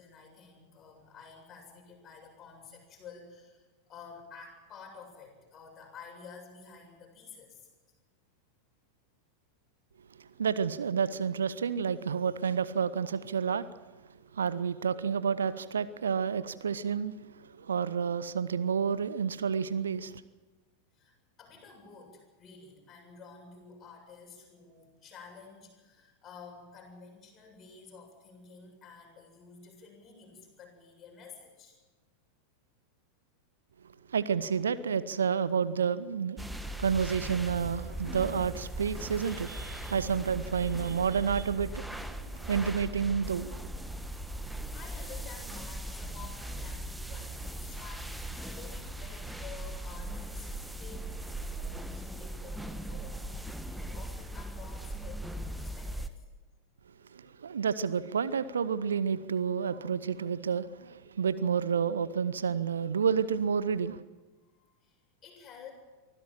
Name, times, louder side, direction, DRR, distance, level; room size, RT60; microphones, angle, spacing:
voice 1, 0.0-7.7 20.9-31.8 44.7-56.2 64.5-65.7, left 5 dB, 25° left, 1 dB, 7.5 m, -51 dB
voice 2, 10.4-13.6 14.3-17.3 17.6-20.1 34.1-36.4 36.8-42.1 42.4-43.6 57.4-64.0, right 6 dB, 70° right, 16 dB, 0.8 m, -30 dB
sound 1, 36.4-56.1, right 1 dB, 5° right, 1.2 m, -39 dB
24.0 x 15.5 x 7.6 m, 1.2 s
figure-of-eight pair, 90°, 0 cm